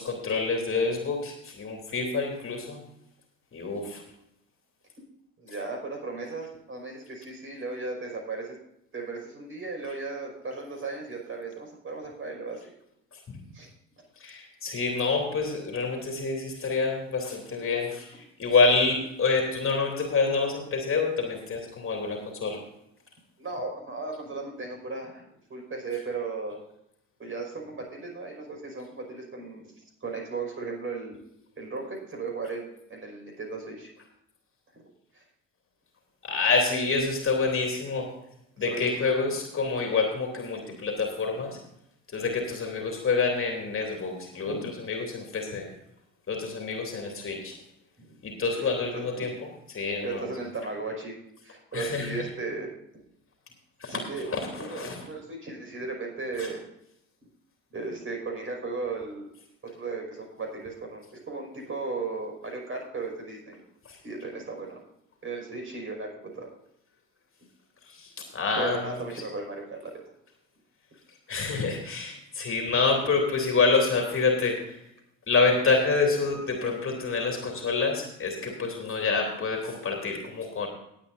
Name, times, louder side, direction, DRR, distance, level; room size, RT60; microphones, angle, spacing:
voice 1, 0.0-2.8 3.5-4.0 13.3-13.4 14.2-22.6 36.2-38.1 38.6-41.6 42.1-45.7 46.3-47.5 48.2-49.3 49.7-50.2 51.7-52.2 53.8-53.9 54.3-54.4 54.7-55.0 56.4-56.5 68.0-68.8 71.3-74.8 75.3-80.7, left 4 dB, 30° left, 2 dB, 3.0 m, -27 dB
voice 2, 5.4-8.6 8.9-12.7 13.5-13.7 23.4-25.2 25.5-26.6 27.2-29.7 30.0-31.2 31.6-33.9 35.1-35.2 38.6-39.2 44.4-44.7 48.0-48.1 48.5-49.2 50.0-52.7 53.9-56.7 57.7-59.3 59.7-63.6 64.0-64.8 65.2-66.6 68.5-69.9 78.8-78.9 79.7-80.2, right 3 dB, 30° right, 1 dB, 5.4 m, -36 dB
20.0 x 8.6 x 2.7 m, 0.78 s
figure-of-eight pair, 65°, 40 cm